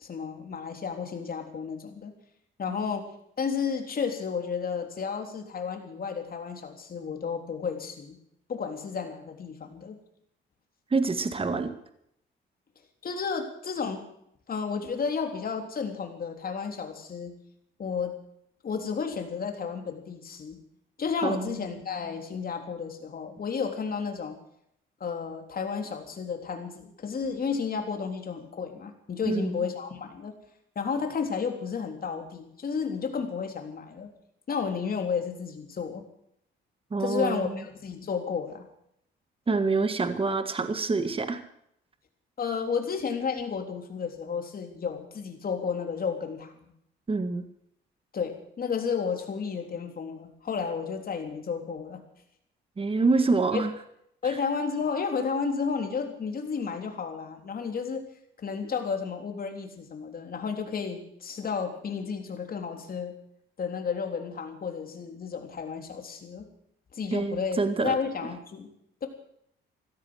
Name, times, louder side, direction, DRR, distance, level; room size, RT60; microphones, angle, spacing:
voice 1, 0.0-2.1 2.6-3.1 3.4-8.2 8.5-10.0 13.0-14.0 14.5-17.3 17.8-18.2 18.6-20.6 21.0-24.4 25.0-30.4 30.8-34.1 34.5-36.0 37.0-38.6 42.4-46.7 48.1-52.0 53.5-53.6 54.2-58.1 58.4-63.2 63.6-66.5 66.9-68.7 69.0-69.1, left 6 dB, 50° left, 4 dB, 3.5 m, -32 dB
voice 2, 10.9-11.7 21.2-21.7 29.3-29.6 36.9-37.5 39.5-41.4 47.1-47.4 52.8-53.7 67.1-68.0, right 3 dB, 25° right, 9 dB, 1.8 m, -26 dB
15.5 x 14.0 x 6.4 m, 0.72 s
cardioid pair, 90°, 20 cm